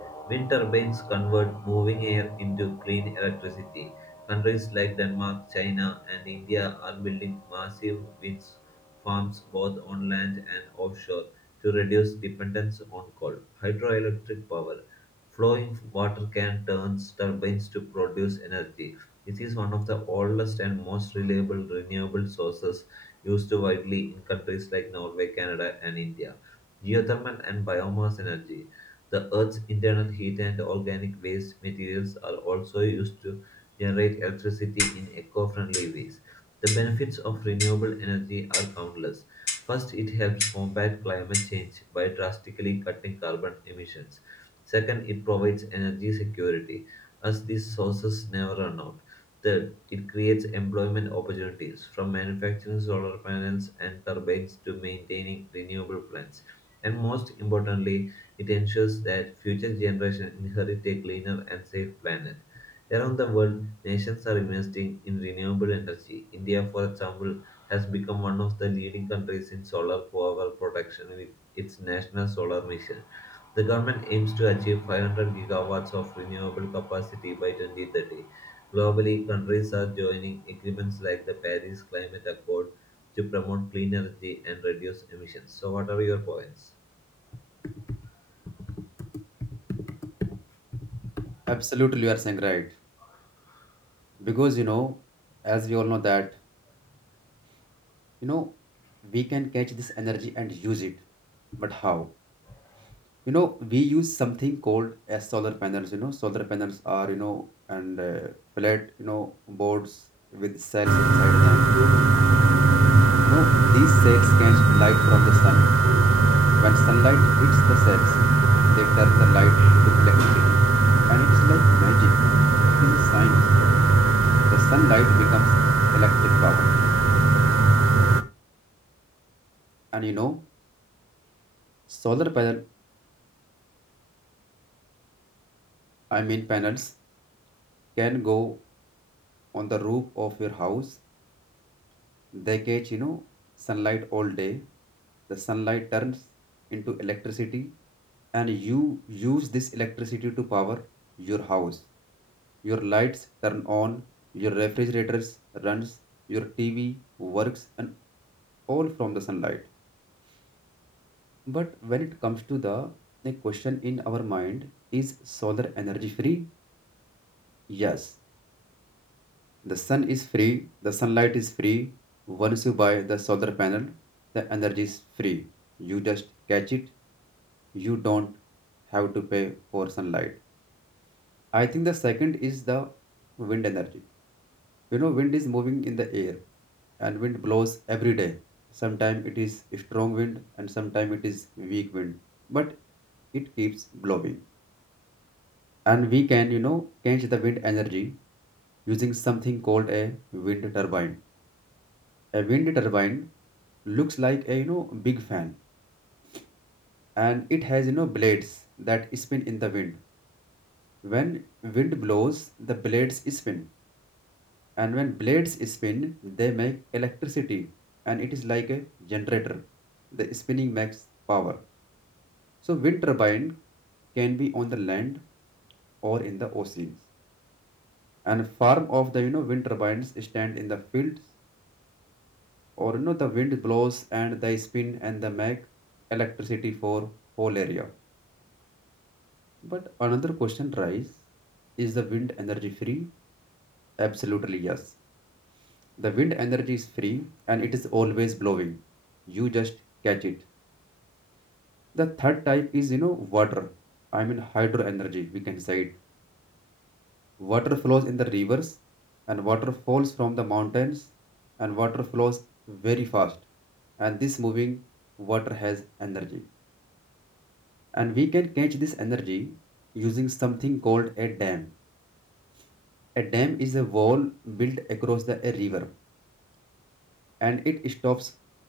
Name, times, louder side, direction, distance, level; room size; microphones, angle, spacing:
voice 1, 0.0-11.3 11.6-14.8 15.4-26.6 26.8-56.5 56.8-71.3 71.5-82.7 83.2-86.7 89.7-90.4 91.0-91.2 93.1-93.2 93.5-93.6, equal, 15° left, 1.2 m, -29 dB
Clock, 34.8-35.2 35.7-35.9 36.7-36.9 37.6-37.9 38.5-38.8 39.5-39.7 40.4-40.7 41.3-41.6, left 3 dB, 55° left, 5.7 m, -29 dB
voice 2, 91.5-92.6 94.2-94.9 95.4-96.3 98.2-98.5 99.0-100.9 101.6-102.1 103.3-107.4 107.7-110.0 110.3-111.7 113.2-115.6 116.6-118.2 118.7-120.6 121.1-122.1 122.8-123.5 124.5-125.5 125.9-126.7 129.9-130.4 131.9-132.6 136.1-136.9 138.0-138.5 139.5-140.9 142.3-143.2 143.7-144.6 145.3-146.2 146.7-147.7 148.3-150.8 151.2-151.8 152.6-154.0 154.3-155.3 155.6-155.9 156.3-157.9 158.7-159.6 161.5-162.9 163.2-166.5 167.7-168.1 169.6-171.9 172.3-173.9 174.3-175.4 175.8-176.2 176.5-176.8 177.7-178.3 178.9-180.3 181.5-182.9 183.4-183.9 184.9-186.4 187.0-188.3 188.8-192.2 192.5-192.7 193.3-194.4 195.9-198.1 198.9-201.2 202.3-203.2 203.8-205.5 207.2-209.9 211.0-213.6 214.8-217.7 218.1-219.6 220.1-220.9 221.3-221.6 222.7-223.5 224.2-225.2 226.0-226.9 228.2-231.2 232.8-235.6 236.1-237.1 237.4-237.9 239.6-241.1 241.8-243.1 244.0-244.8 246.0-248.8 249.3-249.7 250.0-250.3 251.9-253.7 254.1-255.9 257.4-258.7 259.3-261.0 261.6-262.4 262.7-263.3 264.0-264.8 265.2-266.4 267.9-269.5 269.9-271.7 273.2-275.9 277.4-278.3, right 1 dB, 25° right, 1.3 m, -26 dB
sound 1, 110.8-128.2, right 3 dB, 65° right, 1.0 m, -17 dB
10.5 x 7.5 x 3.3 m
head